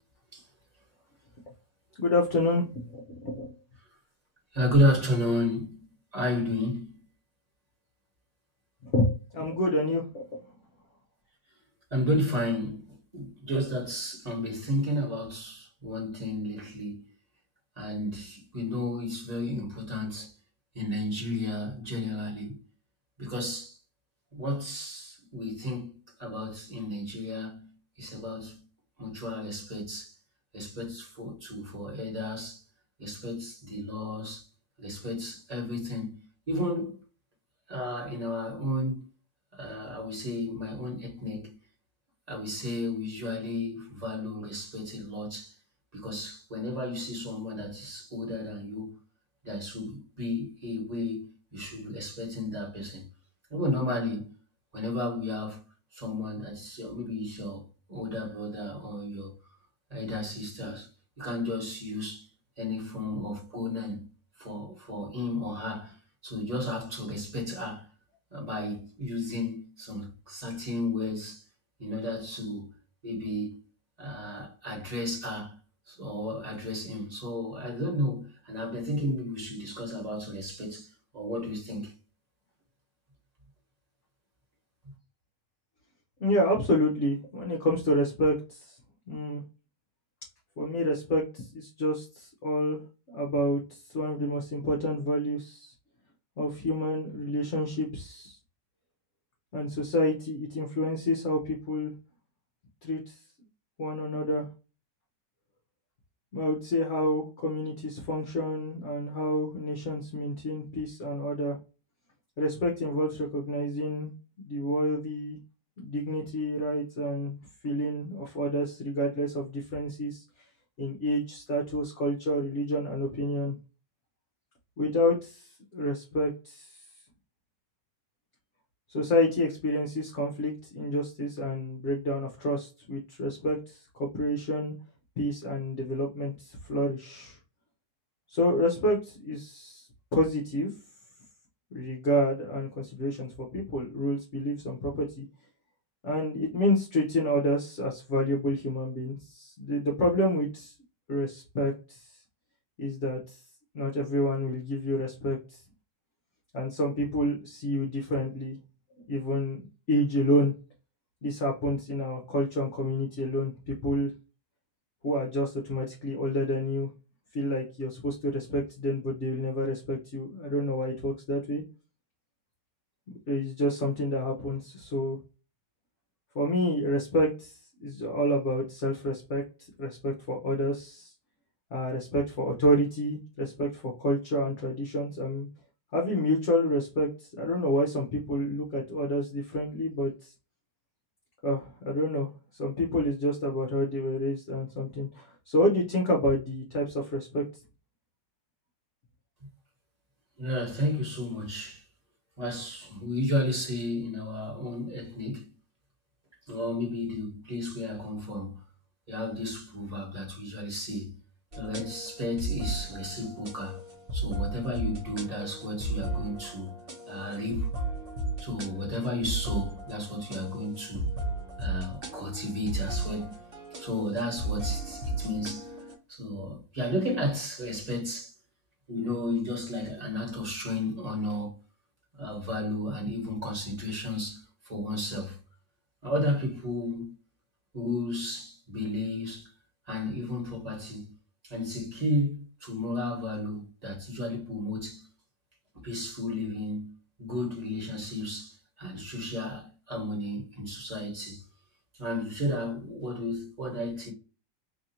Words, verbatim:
Good afternoon. Uh, good afternoon. How are you doing? I'm good, and you? I'm doing fine. Just that I've been thinking about one thing lately, and we know it's very important in Nigeria generally because what we think about in Nigeria is about mutual respect, respect for to for elders, respect the laws, respect everything. Even uh, in our own, uh, I would say my own ethnic, I would say we usually value respect a lot because whenever you see someone that is older than you, there should be a way you should be respecting that person. Even normally, whenever we have someone that's your, maybe it's your older brother or your elder sisters, you can't just use any form of pronoun for for him or her. So you just have to respect her uh, by using some certain words in order to maybe uh, address her or address him. So I don't know, and I've been thinking maybe we should discuss about respect. Or what do you think? Yeah, absolutely. When it comes to respect, mm, for me, respect is just all about one of the most important values of human relationships and society. It influences how people treat one another. I would say how communities function and how nations maintain peace and order. Respect involves recognizing the worthy, dignity, rights, and feeling of others, regardless of differences in age, status, culture, religion, and opinion. Without respect, society experiences conflict, injustice, and breakdown of trust. With respect, cooperation, peace, and development flourish. So, respect is positive regard and considerations for people, rules, beliefs, and property. And it means treating others as valuable human beings. The, the problem with respect is that not everyone will give you respect, and some people see you differently, even age alone. This happens in our culture and community alone. People who are just automatically older than you feel like you're supposed to respect them, but they will never respect you. I don't know why it works that way. It's just something that happens. So for me, respect is all about self-respect, respect for others, uh, respect for authority, respect for culture and traditions, and having mutual respect. I don't know why some people look at others differently, but uh, I don't know. Some people it's just about how they were raised and something. So, what do you think about the types of respect? Yeah, thank you so much. As we usually say in our own ethnic, or maybe the place where I come from, we have this proverb that we usually say, respect is reciprocal. So whatever you do, that's what you are going to uh, reap. So whatever you sow, that's what you are going to uh, cultivate as well. So that's what it, it means. So if you are looking at respect, you know, it's just like an act of showing honor, uh, value, and even considerations for oneself. Other people, rules, beliefs, and even property. And it's a key to moral value that usually promotes peaceful living, good relationships, and social harmony in society. And you said that what is what I think.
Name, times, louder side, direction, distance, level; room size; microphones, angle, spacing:
voice 1, 2.0-3.5 8.8-10.4 86.2-88.8 89.1-89.4 90.6-92.8 93.1-93.6 93.9-95.7 96.4-98.4 99.5-101.9 102.8-103.1 103.8-104.5 106.3-111.6 112.4-114.1 114.4-115.4 115.8-120.2 120.8-123.6 124.8-125.5 125.7-126.7 128.9-134.7 135.2-137.4 138.3-139.9 140.1-140.7 141.7-145.2 146.0-150.7 151.1-152.1 152.8-153.4 153.7-155.6 156.5-158.6 159.1-160.5 161.2-164.1 165.0-166.9 167.3-171.6 173.3-175.2 176.3-179.4 179.8-181.1 181.7-185.5 185.9-190.3 191.4-192.3 192.6-197.4, left 1 dB, 50° left, 0.9 m, -28 dB
voice 2, 4.5-5.9 6.1-7.0 11.9-17.0 17.8-20.3 20.7-22.6 23.2-23.8 24.3-28.6 29.0-30.1 30.5-32.6 33.0-34.4 34.8-37.0 37.7-39.1 39.5-41.5 42.3-45.5 45.9-48.9 49.4-51.3 51.5-53.0 53.5-54.4 54.7-55.6 55.9-57.6 57.9-59.3 59.9-60.9 61.2-62.3 62.6-64.1 64.4-66.0 66.2-67.9 68.3-71.4 71.8-72.7 73.0-73.6 74.0-75.5 75.9-80.9 81.1-81.9 200.4-201.8 202.4-205.5 206.5-208.6 209.1-211.1 211.6-213.8 214.1-216.7 217.1-217.8 218.4-221.1 221.6-223.3 223.8-225.7 226.1-228.3 228.9-231.6 232.1-235.4 236.0-237.1 237.7-239.5 239.9-241.1 241.4-245.1 245.7-246.9 247.2-251.4 252.0-254.1, left 1 dB, 25° right, 1.4 m, -33 dB
sound 1, 211.5-226.0, right 2 dB, 40° right, 0.9 m, -35 dB
3.2 x 2.6 x 4.1 m
omnidirectional pair, 1.9 m